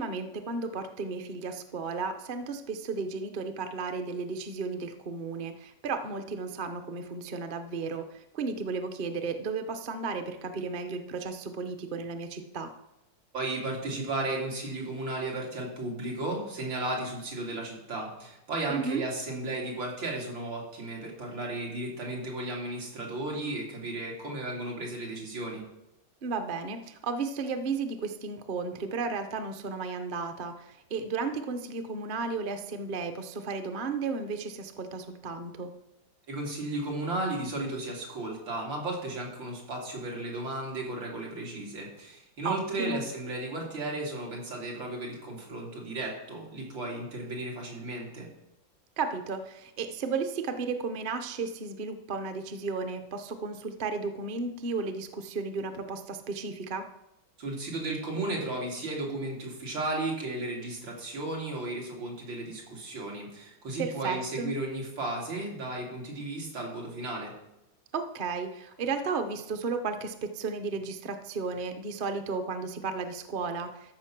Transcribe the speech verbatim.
Ultimamente, quando porto i miei figli a scuola, sento spesso dei genitori parlare delle decisioni del comune, però molti non sanno come funziona davvero. Quindi ti volevo chiedere dove posso andare per capire meglio il processo politico nella mia città. Puoi partecipare ai consigli comunali aperti al pubblico, segnalati sul sito della città. Poi anche le Mhm. assemblee di quartiere sono ottime per parlare direttamente con gli amministratori e capire come vengono prese le decisioni. Va bene, ho visto gli avvisi di questi incontri, però in realtà non sono mai andata. E durante i consigli comunali o le assemblee posso fare domande o invece si ascolta soltanto? Nei consigli comunali di solito si ascolta, ma a volte c'è anche uno spazio per le domande con regole precise. Inoltre le Ottimo. assemblee di quartiere sono pensate proprio per il confronto diretto, lì puoi intervenire facilmente. Capito. E se volessi capire come nasce e si sviluppa una decisione, posso consultare i documenti o le discussioni di una proposta specifica? Sul sito del comune trovi sia i documenti ufficiali che le registrazioni o i resoconti delle discussioni, così puoi Perfetto. seguire ogni fase dai punti di vista al voto finale. Ok, in realtà ho visto solo qualche spezzone di registrazione, di solito quando si parla di scuola.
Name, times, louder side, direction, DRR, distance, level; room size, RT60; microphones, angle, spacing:
voice 1, 0.0-12.7 18.7-19.0 26.2-35.7 42.4-43.0 49.0-56.9 63.8-64.5 67.9-73.9, right 4 dB, 45° right, 7 dB, 0.6 m, -34 dB
voice 2, 13.3-25.6 36.3-48.3 57.4-67.3, right 2 dB, 85° right, -2 dB, 3.4 m, -34 dB
13.5 x 5.7 x 6.0 m, 0.90 s
omnidirectional pair, 2.0 m